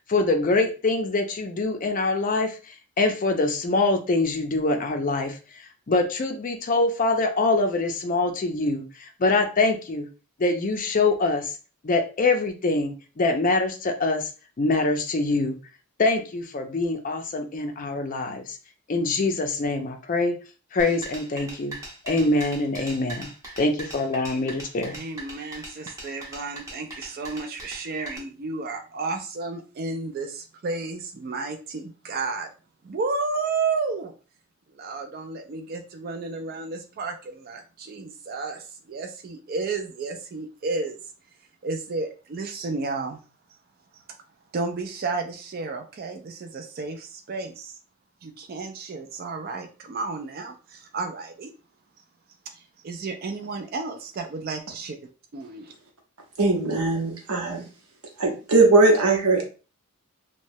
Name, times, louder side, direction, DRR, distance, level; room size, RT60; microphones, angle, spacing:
voice 1, 0.1-10.1 10.4-11.6 11.8-14.3 14.6-15.6 16.0-18.6 18.9-20.4 20.7-21.8 22.0-23.3 23.6-25.0, left 3 dB, 40° left, 5 dB, 0.4 m, -24 dB
sound 1, 20.8-28.2, right 2 dB, 15° right, 0.8 m, -40 dB
voice 2, 24.9-32.5 32.8-34.1 34.7-41.0 41.6-43.2 44.5-47.8 48.2-51.5 52.5-55.0 55.3-55.7, right 3 dB, 45° right, 5 dB, 0.3 m, -32 dB
voice 3, 56.4-57.7 58.2-59.4, right 3 dB, 90° right, 1 dB, 0.9 m, -20 dB
3.0 x 2.2 x 2.6 m, 0.34 s
head